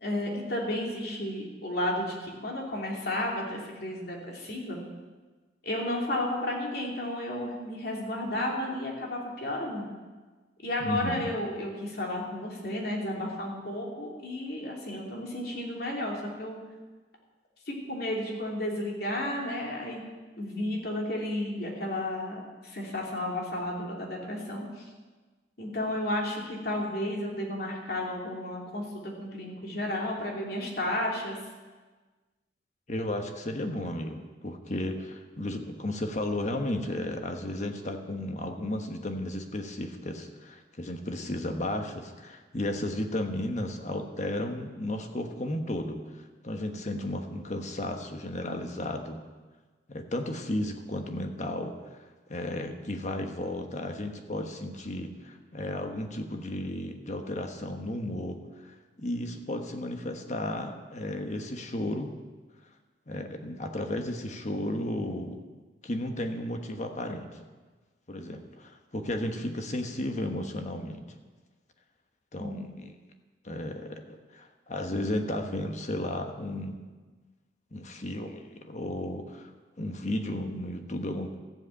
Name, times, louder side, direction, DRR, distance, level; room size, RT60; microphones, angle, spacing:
voice 1, 0.0-4.8 5.6-9.9 10.6-16.6 17.7-20.0 20.4-24.9 25.6-31.4 72.4-72.6, left 1 dB, 60° left, -1 dB, 2.9 m, -32 dB
voice 2, 10.8-11.3 32.9-46.0 46.4-49.2 49.9-52.0 52.3-62.1 63.1-65.4 65.8-67.3 68.1-71.0 72.3-72.9 73.4-76.8 77.7-79.5 79.8-81.4, left 1 dB, 40° left, 5 dB, 1.2 m, -34 dB
14.0 x 7.9 x 8.4 m, 1.3 s
head